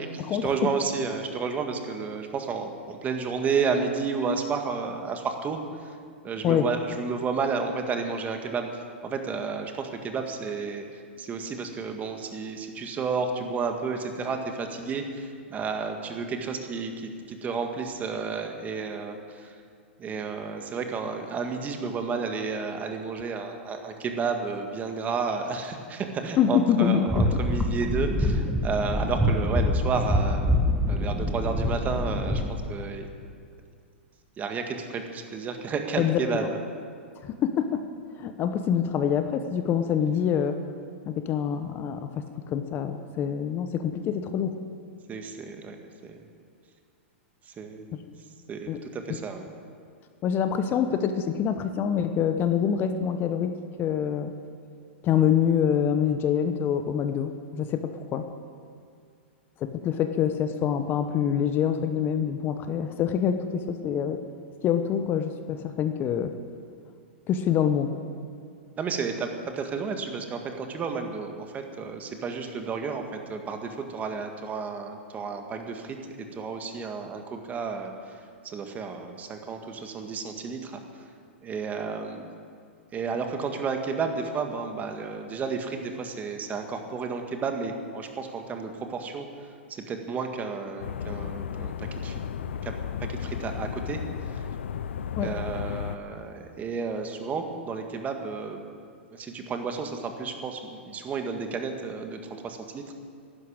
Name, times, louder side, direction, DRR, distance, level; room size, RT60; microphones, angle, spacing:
voice 1, 0.0-6.0 6.2-19.5 20.0-33.1 34.4-36.6 45.1-45.8 46.0-46.2 47.4-48.0 48.5-49.5 68.8-80.8 81.4-82.3 82.9-92.2 92.6-92.7 93.0-94.0 94.3-94.4 95.2-98.6 99.1-103.0, right 5 dB, 25° right, 5 dB, 1.8 m, -32 dB
voice 2, 26.4-27.2 36.0-36.2 37.2-37.8 38.2-40.6 41.1-44.6 48.7-48.8 49.1-49.2 50.2-54.3 55.0-58.2 59.6-64.2 64.6-66.3 67.3-67.9 95.2-95.3, left 8 dB, 35° left, 9 dB, 0.9 m, -25 dB
sound 1, 27.1-32.5, left 1 dB, 5° right, 1.6 m, -25 dB
Port Tone, 90.8-96.0, left 7 dB, 75° left, 0.6 m, -34 dB
12.0 x 11.0 x 8.8 m, 2.2 s
hypercardioid pair, 110°, 6 cm